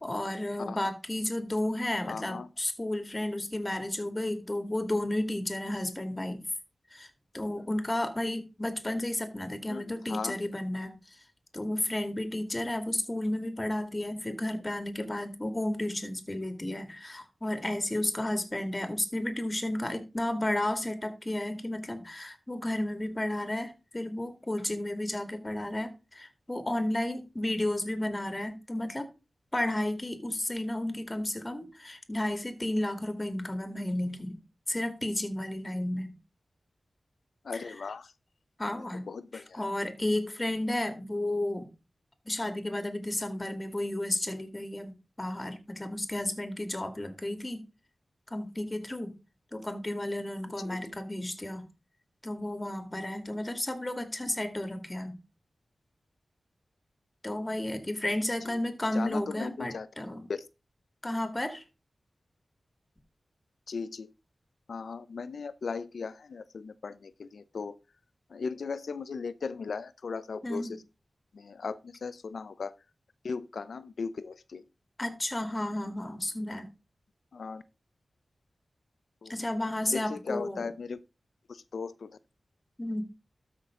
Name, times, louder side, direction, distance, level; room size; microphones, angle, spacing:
voice 1, 0.0-6.4 6.9-7.1 7.3-10.9 11.5-29.1 29.5-34.4 34.7-36.1 37.5-37.7 38.6-39.1 39.3-41.7 42.3-47.6 48.3-49.2 49.5-51.6 52.2-55.2 57.2-60.3 61.0-61.6 70.4-70.7 75.0-76.7 79.3-80.7 82.8-83.0, left 1 dB, 25° left, 2.2 m, -32 dB
voice 2, 2.1-2.5 9.7-10.4 37.4-38.1 38.7-39.6 50.6-50.9 58.5-58.6 58.9-59.9 60.3-60.4 63.7-64.1 64.7-67.8 68.3-70.8 71.3-72.7 73.2-74.6 77.3-77.6 79.2-79.4 79.9-81.0 81.5-82.2, left 5 dB, 85° left, 0.7 m, -37 dB
13.0 x 6.1 x 3.8 m
wide cardioid pair, 60°, 0 cm